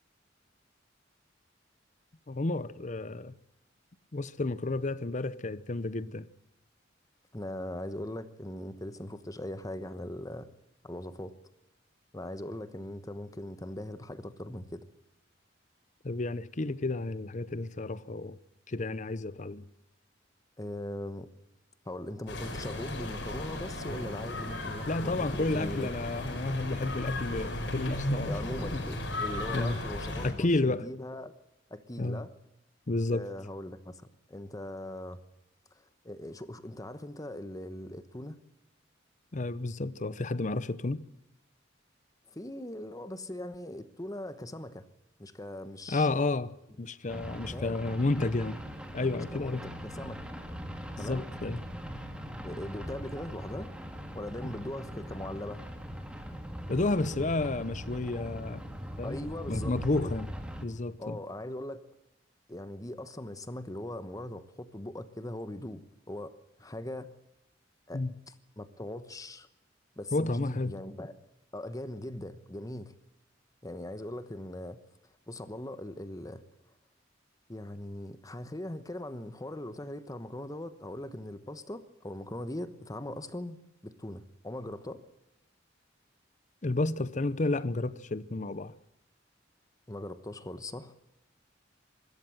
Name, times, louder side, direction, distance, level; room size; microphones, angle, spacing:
voice 1, 2.3-3.3 4.1-6.3 16.0-18.4 18.7-19.7 24.9-28.3 28.7-28.8 29.5-29.8 30.2-30.9 32.0-32.2 32.9-33.3 39.3-41.0 45.9-48.6 48.9-49.7 51.0-51.6 54.4-54.5 56.7-58.7 59.0-59.2 59.5-60.3 60.6-61.2 67.9-68.1 70.1-70.8 86.6-88.7, left 2 dB, 40° left, 0.7 m, -31 dB
voice 2, 7.3-10.5 10.8-11.3 12.1-14.8 20.6-21.3 21.9-25.9 28.2-31.3 31.7-32.3 33.1-35.2 35.8-38.4 42.3-44.9 45.2-46.1 47.5-47.8 49.3-50.2 51.0-51.3 52.4-53.7 54.1-55.6 59.0-59.7 60.0-60.1 61.0-61.8 62.5-67.1 67.9-68.0 68.6-69.5 70.0-71.1 71.5-72.9 73.6-74.8 75.3-76.4 77.5-85.0 89.9-90.9, left 1 dB, 20° left, 1.1 m, -40 dB
sound 1, 22.3-30.3, left 1 dB, 70° left, 4.8 m, -35 dB
sound 2, 47.1-60.6, equal, 5° right, 2.1 m, -41 dB
24.5 x 13.5 x 7.8 m
head